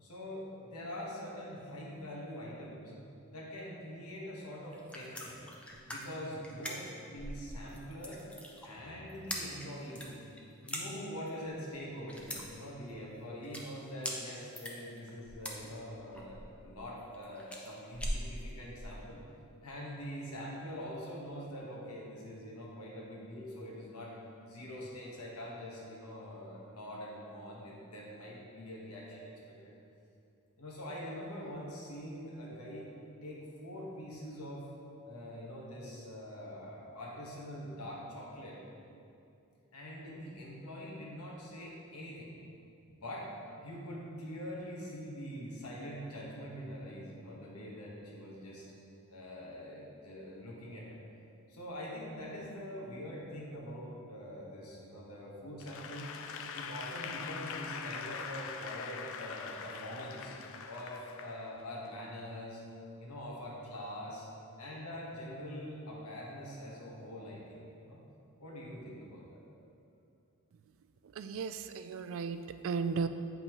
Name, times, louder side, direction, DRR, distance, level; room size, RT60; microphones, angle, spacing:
voice 1, 0.0-2.9 3.3-5.4 5.9-8.2 8.6-10.1 10.6-19.2 19.6-24.2 24.4-29.8 30.6-32.9 33.2-34.7 35.0-38.6 39.7-42.3 42.9-43.3 43.6-48.6 49.1-51.0 51.5-56.1 56.5-60.3 60.7-62.6 63.0-64.3 64.6-68.0 68.4-69.4, equal, 90° left, -4 dB, 1.3 m, -44 dB
chewing sounds, 4.6-19.0, equal, 5° left, 0.6 m, -42 dB
Applause / Crowd, 55.6-61.9, left 6 dB, 65° left, 0.4 m, -43 dB
voice 2, 71.2-73.1, right 5 dB, 65° right, 10 dB, 0.3 m, -35 dB
8.4 x 5.4 x 3.0 m, 2.6 s
head